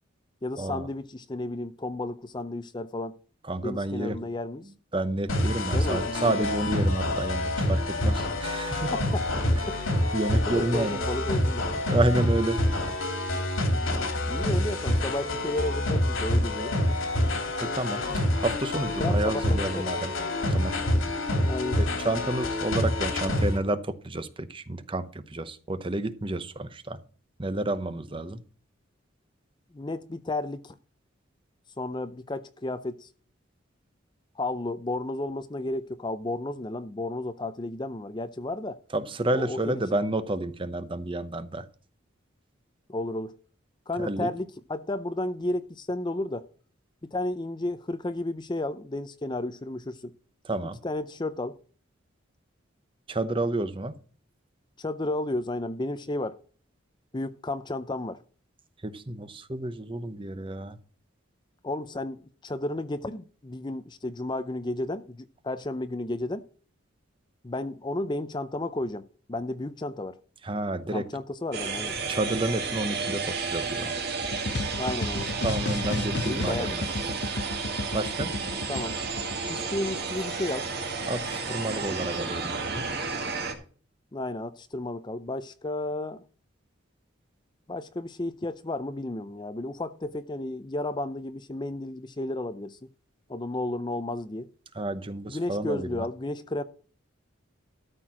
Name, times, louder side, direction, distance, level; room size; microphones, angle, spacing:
voice 1, 0.4-3.2 3.6-4.7 5.7-6.6 8.9-9.3 9.7-9.8 10.3-11.7 14.3-16.7 19.0-20.0 21.4-21.8 29.7-30.7 31.8-33.1 34.4-38.8 39.3-39.8 42.9-43.3 43.9-46.5 47.0-50.1 50.8-51.6 54.8-56.4 57.1-58.2 61.6-66.4 67.4-70.2 70.9-71.9 74.8-75.3 76.2-76.8 78.7-79.0 79.5-80.7 84.1-86.2 87.7-92.8 93.3-94.5 95.3-96.6, left 2 dB, 20° left, 0.5 m, -33 dB
voice 2, 3.4-4.2 4.9-8.9 10.1-11.0 11.9-12.6 17.6-20.1 20.5-20.8 21.8-27.0 27.4-28.4 38.9-41.6 44.0-44.3 50.4-50.8 53.1-54.0 58.8-60.8 70.4-71.0 72.1-73.9 75.4-76.9 77.9-78.3 81.1-82.8 94.7-96.1, right 1 dB, 25° right, 0.8 m, -30 dB
sound 1, 5.3-23.6, left 1 dB, 85° left, 2.6 m, -27 dB
sound 2, 71.5-83.5, right 4 dB, 50° right, 2.2 m, -32 dB
sound 3, 74.2-79.9, left 2 dB, 55° left, 0.8 m, -32 dB
13.0 x 4.5 x 7.4 m
head